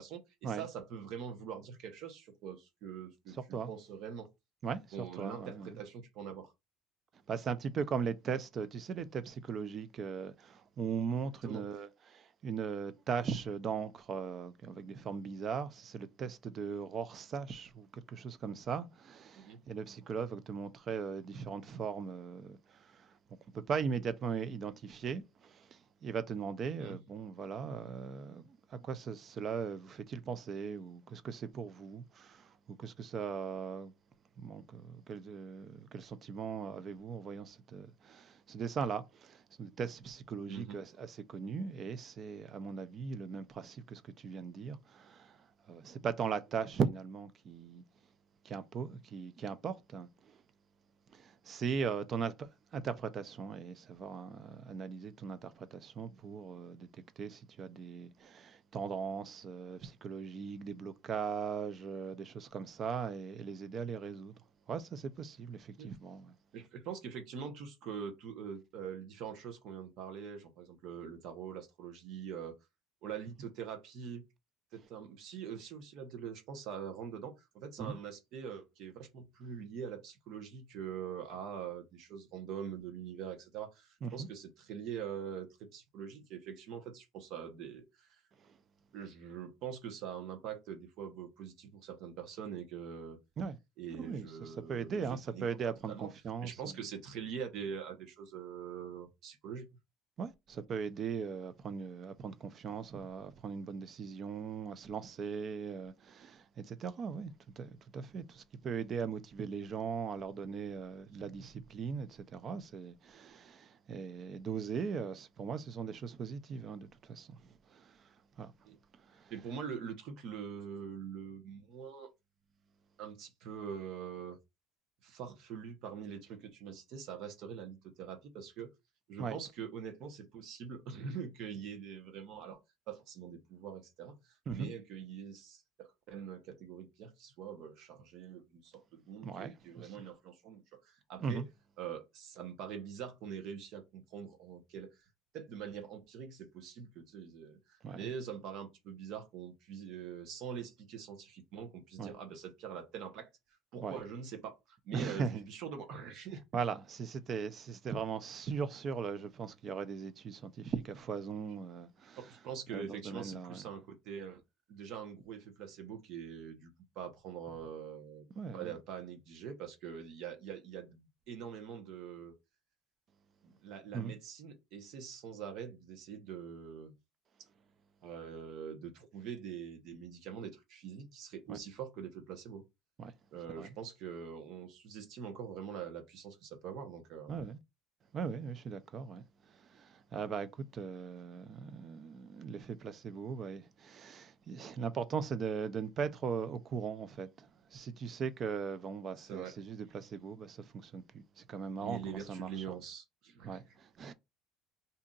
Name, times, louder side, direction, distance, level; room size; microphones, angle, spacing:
voice 1, 0.0-4.3 4.9-6.5 11.2-11.7 19.4-19.6 26.8-27.0 40.5-40.8 65.8-65.9 66.5-72.5 73.0-74.2 74.7-88.1 88.9-93.2 93.8-95.5 95.9-96.1 96.4-99.7 118.6-118.8 119.3-122.1 123.0-124.4 125.0-128.7 129.1-132.6 132.9-141.5 141.8-145.0 145.3-153.3 153.7-154.6 154.8-156.4 162.2-164.4 164.7-166.7 167.0-168.3 168.5-172.3 173.4-176.9 178.0-182.6 183.3-187.4 199.2-199.5 201.8-203.8, right 7 dB, 60° right, 0.9 m, -44 dB
voice 2, 4.6-5.8 7.3-23.1 23.5-33.9 34.4-45.4 45.7-47.8 48.4-50.4 51.1-56.9 57.2-64.3 64.7-66.3 77.8-78.0 84.0-84.3 93.4-93.6 94.0-96.7 100.2-117.4 117.7-117.9 118.4-118.5 119.2-119.3 129.2-129.4 134.5-134.7 139.2-139.9 141.2-141.5 147.8-148.0 152.0-152.1 153.8-154.0 154.9-155.5 156.5-162.2 162.7-163.7 168.4-168.8 173.9-174.1 181.5-181.6 183.0-183.1 183.6-183.7 187.3-187.6 188.1-189.2 189.7-202.0 202.3-202.8 203.4-204.1, right 6 dB, 35° right, 0.4 m, -39 dB
2.7 x 2.5 x 3.7 m
cardioid pair, 145°, 0 cm